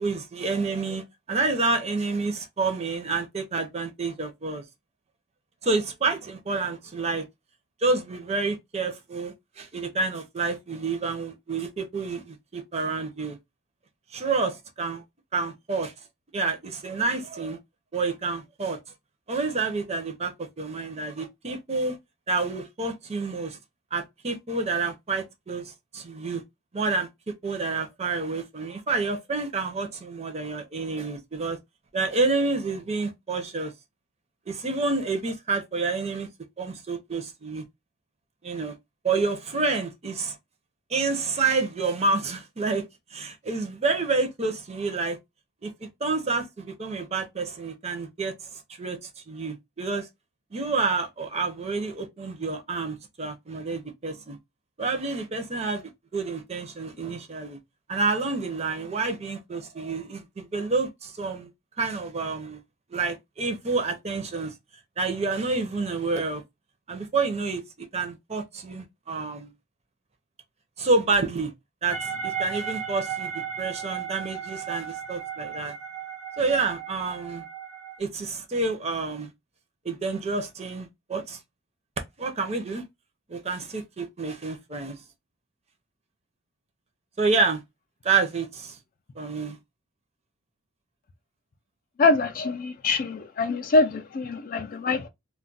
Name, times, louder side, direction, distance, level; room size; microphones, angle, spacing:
voice 1, 0.0-4.6 5.6-7.3 7.8-13.4 14.1-15.0 15.3-15.9 16.3-17.6 17.9-18.8 19.3-22.0 22.3-23.6 23.9-26.4 26.7-27.1 27.4-31.6 31.9-33.7 34.5-36.3 36.6-37.6 38.4-38.8 39.0-40.4 40.9-42.8 43.1-45.2 45.6-50.1 50.5-54.4 54.8-57.6 57.9-61.5 61.8-62.6 62.9-64.6 65.0-66.4 66.9-69.5 70.8-71.5 71.8-75.8 76.4-77.4 78.0-79.3 79.8-81.4 82.2-82.9 83.3-85.0 87.2-87.6 88.0-88.8 89.2-89.6, right 3 dB, 30° right, 0.6 m, -28 dB
sound 1, 71.9-78.0, right 7 dB, 70° right, 0.7 m, -35 dB
voice 2, 92.0-95.1, left 3 dB, 40° left, 0.4 m, -24 dB
2.3 x 2.1 x 3.8 m
head